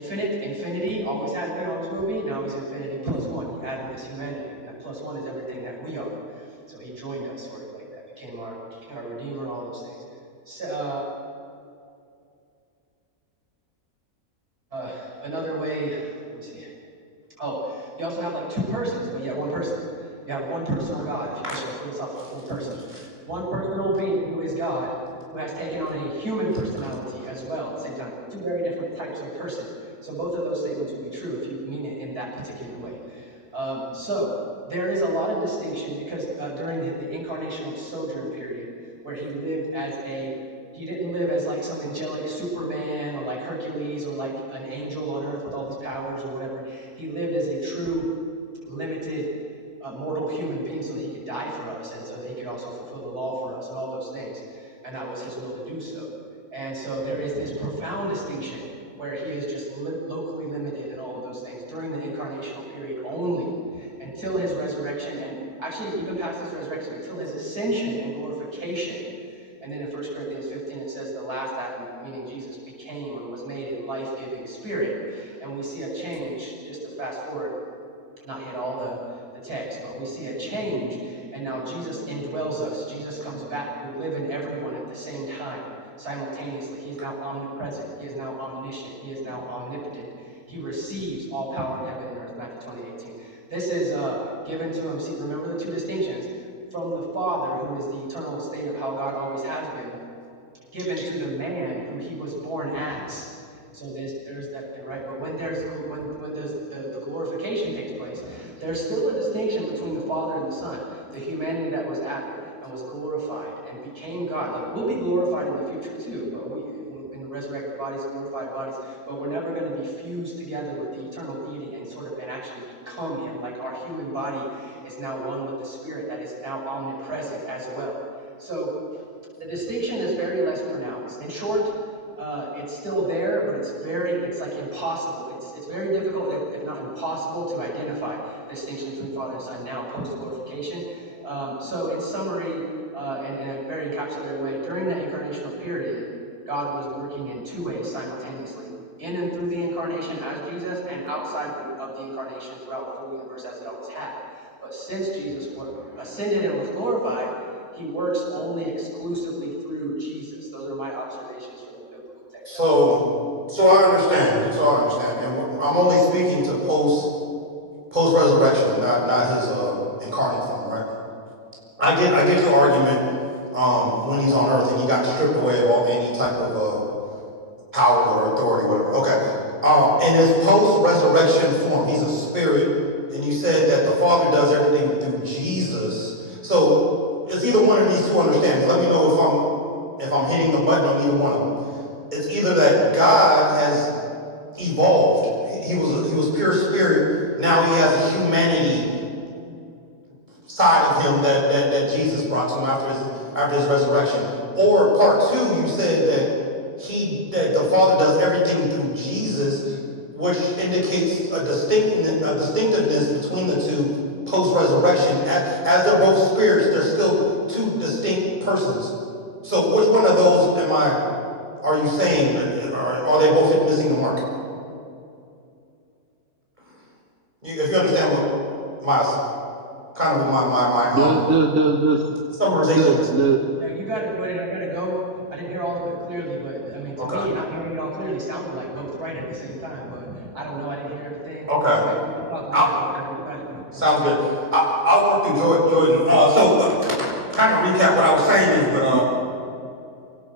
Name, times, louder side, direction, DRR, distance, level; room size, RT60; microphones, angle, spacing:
voice 1, 0.0-10.0 10.5-11.1 14.7-16.7 17.4-22.8 23.3-24.9 25.3-34.3 34.7-40.3 40.7-48.0 48.7-49.3 49.8-56.1 56.5-58.7 59.0-77.5 78.2-85.7 86.0-100.0 100.7-103.3 103.7-128.7 129.4-131.7 132.1-142.6 142.9-146.0 146.5-148.7 149.0-157.3 157.7-162.0 162.3-162.9 164.0-164.1 233.6-241.5 241.7-243.8, right 1 dB, 90° right, -3 dB, 8.6 m, -30 dB
voice 2, 162.5-163.0 163.5-167.1 167.9-170.8 171.8-173.0 173.5-176.8 177.7-182.7 183.1-186.8 187.3-189.4 190.0-191.5 192.1-193.9 194.5-195.2 195.5-197.0 197.4-198.9 200.5-203.1 203.3-204.3 204.6-206.3 206.8-209.8 210.1-213.9 214.3-217.2 217.5-218.9 219.4-221.0 221.6-224.2 227.4-228.3 228.8-229.1 230.0-231.2 232.4-233.0 237.0-237.2 241.5-241.8 242.5-242.7 243.7-247.0 247.3-249.0, left 1 dB, 30° right, -3 dB, 7.2 m, -19 dB
voice 3, 230.9-232.1 232.8-233.4 248.9-249.0, right 3 dB, 50° right, 4 dB, 1.6 m, -19 dB
27.5 x 18.5 x 8.0 m, 2.5 s
omnidirectional pair, 1.6 m